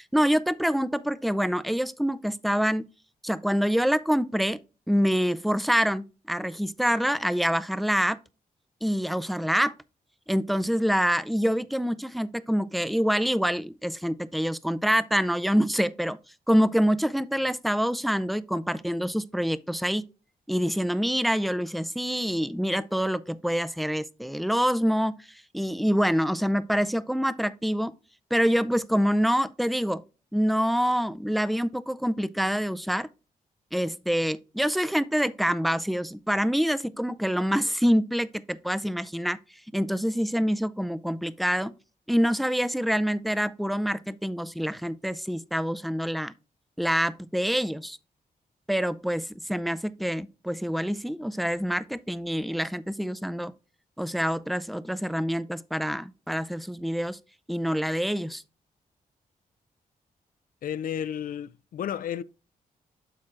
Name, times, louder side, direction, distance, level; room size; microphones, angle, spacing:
voice 1, 0.0-2.8 3.2-4.6 4.9-8.2 8.8-9.7 10.3-16.2 16.5-20.0 20.5-25.1 25.5-27.9 28.3-30.0 30.3-33.1 33.7-39.4 39.7-41.7 42.1-46.3 46.8-48.0 48.7-53.5 54.0-57.2 57.5-58.4, equal, ahead, 0.4 m, -26 dB
voice 2, 60.6-62.2, left 9 dB, 70° left, 0.4 m, -32 dB
12.0 x 4.2 x 2.5 m
cardioid pair, 85°, 15 cm